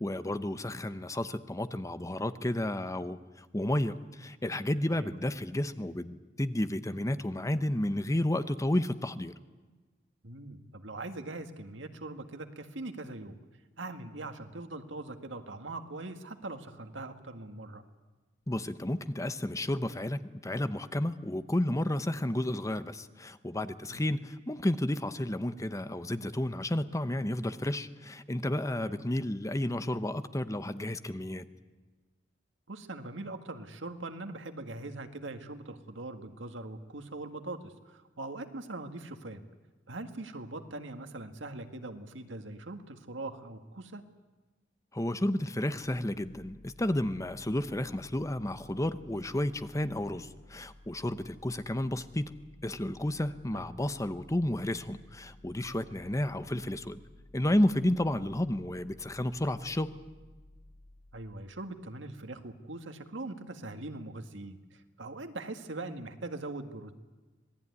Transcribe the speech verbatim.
وبرضه سخّن صلصة طماطم مع بهارات كده و ومَيّة، الحاجات دي بقى بتدفّي الجسم وبتدّي فيتامينات ومعادن من غير وقت طويل في التحضير. إمم، طب لو عايز أجهّز كميات شوربة كده تكفّيني كذا يوم، أعمل إيه عشان تفضل طازة كده وطعمها كويس حتى لو سخّنتها أكتر من مرّة؟ بُص، أنت ممكن تقسّم الشوربة في علب في علب محكمة وكل مرّة سخّن جزء صغير بس، وبعد التسخين ممكن تضيف عصير ليمون كده أو زيت زيتون عشان الطعم يعني يفضل فريش. أنت بقى بتميل لأي نوع شوربة أكتر لو هتجهّز كميات؟ بُص، أنا باميل أكتر للشوربة إن أنا باحب أجهّزها كده هي شوربة الخضار بالجزر والكوسة والبطاطس، وأوقات مثلًا أضيف شوفان، فهل في شوربات تانية مثلًا سهلة كده ومفيدة زي شوربة الفراخ أو الكوسة؟ هو شوربة الفراخ سهلة جدا، استخدم صدور فراخ مسلوقة مع خضار وشوية شوفان أو رز. وشوربة الكوسة كمان بسيطة، اسلق الكوسة مع بصل وثوم وهرسهم، وضيف شوية نعناع أو فلفل أسود. النوعين مفيدين طبعا للهضم وبتسخنوا بسرعة في الشغل. أيوه، هي شوربة كمان الفراخ والكوسة شكلهم كده سهلين ومغذيين، فأوقات باحس بقى إني محتاج أزوّد بروتين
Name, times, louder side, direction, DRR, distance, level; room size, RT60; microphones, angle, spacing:
voice 1, 0.0-9.3 18.5-31.4 44.9-52.3 52.6-57.0 57.3-59.9, left 1 dB, 15° left, 12 dB, 0.9 m, -32 dB
voice 2, 10.2-13.4 13.8-17.8 23.9-24.0 28.8-29.0 32.7-39.4 39.9-44.0 53.5-53.7 61.1-67.0, right 2 dB, 85° right, 7 dB, 1.9 m, -41 dB
sound 1, 45.8-61.6, left 1 dB, 40° left, 6.3 m, -56 dB
26.5 x 19.5 x 9.7 m, 1.3 s
head